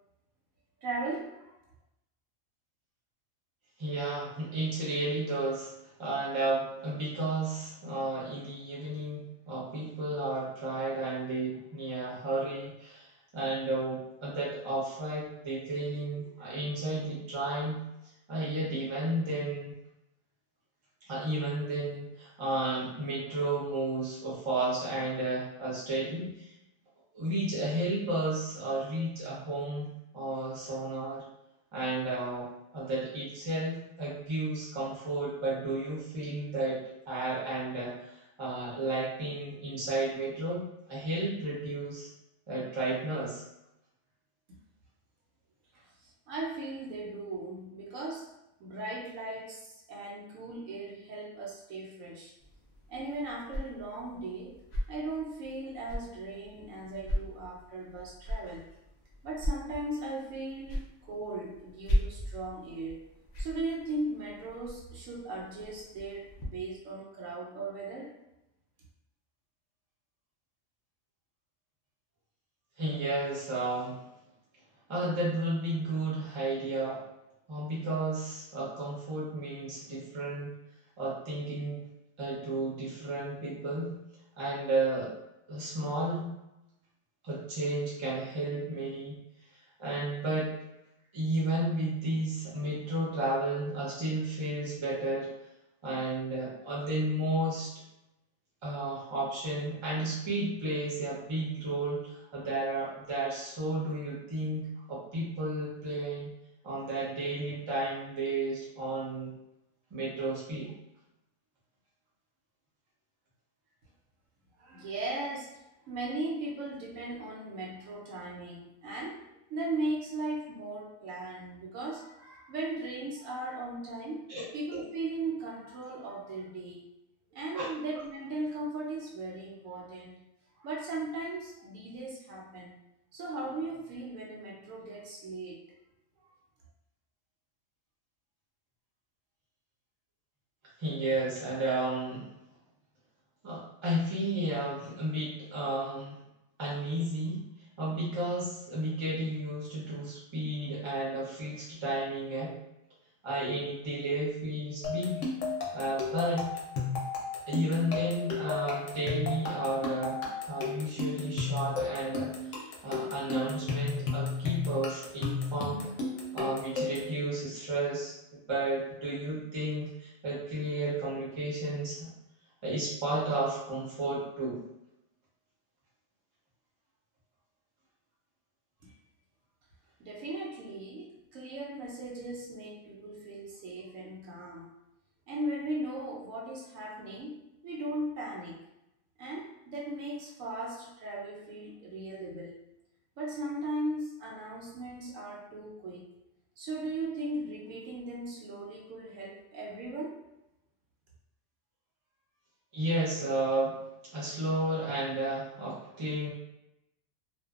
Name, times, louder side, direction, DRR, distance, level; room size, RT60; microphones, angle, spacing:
voice 1, 0.8-1.5 46.0-48.3 48.6-52.3 52.9-54.6 54.9-58.7 59.2-63.0 63.4-68.2 114.6-119.2 119.5-124.2 124.5-126.8 127.3-130.2 130.6-132.8 133.1-135.6 180.0-184.7 185.3-188.6 189.2-192.6 193.2-196.1 196.6-200.2, right 2 dB, 70° right, -3 dB, 1.0 m, -38 dB
voice 2, 3.8-5.7 6.0-13.1 13.3-17.8 18.3-19.7 21.1-26.5 27.1-29.9 30.1-31.2 31.7-36.8 37.1-42.1 42.5-43.4 72.8-74.0 74.9-77.0 77.5-80.5 81.0-81.8 82.2-84.0 84.4-85.1 85.5-86.3 87.2-89.2 89.8-90.5 91.1-95.3 95.8-97.7 98.6-106.3 106.6-109.3 109.9-110.7 124.3-124.5 127.5-127.7 140.8-142.3 143.4-146.2 146.6-147.4 147.8-152.6 153.2-155.2 155.7-156.5 157.5-160.2 160.5-165.9 166.3-168.1 168.4-172.1 172.6-174.6 202.7-203.8 204.1-206.3, right 2 dB, 30° right, -6 dB, 0.6 m, -32 dB
sound 1, 52.4-66.5, equal, 90° left, 0.3 m, -38 dB
sound 2, 154.8-167.2, left 4 dB, 70° left, 0.9 m, -34 dB
2.5 x 2.1 x 2.3 m, 0.88 s
omnidirectional pair, 1.5 m